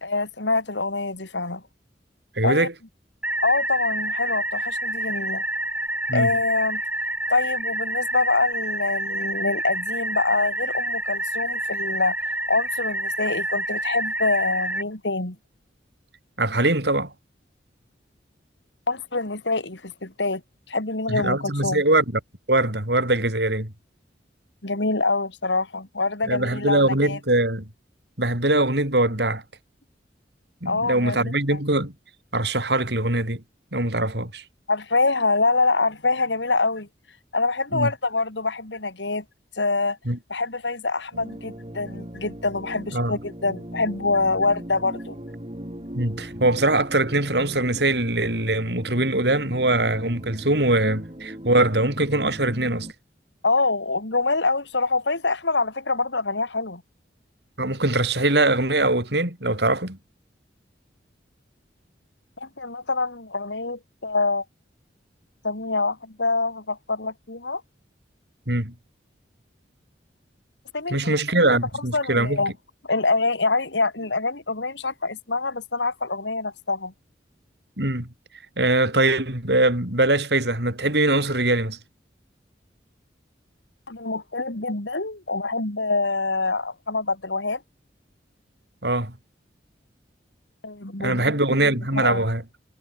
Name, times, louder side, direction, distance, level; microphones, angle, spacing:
voice 1, 0.0-1.6 2.4-2.7 3.4-5.4 6.1-6.8 7.3-12.2 12.5-15.4 18.9-20.4 20.7-21.8 24.6-27.2 30.6-31.6 34.7-36.9 37.3-39.2 39.6-40.0 40.3-45.2 53.4-56.8 62.4-64.4 65.4-67.6 70.7-71.2 71.9-72.5 72.8-76.9 83.9-87.6 90.6-92.2, left 3 dB, 90° left, 3.1 m, -25 dB
voice 2, 2.4-2.7 6.1-6.3 16.4-17.1 21.1-22.0 22.5-23.7 26.3-27.7 28.2-29.4 30.6-31.9 32.3-33.4 33.7-34.4 37.7-37.9 40.1-40.2 42.9-43.2 45.9-52.9 57.6-60.0 68.5-68.7 70.9-72.4 77.8-78.1 78.6-81.8 88.8-89.1 91.0-92.4, right 2 dB, 70° right, 5.8 m, -22 dB
sound 1, 3.2-14.8, right 1 dB, 10° right, 7.4 m, -28 dB
sound 2, 41.1-52.9, equal, 30° right, 3.2 m, -38 dB
head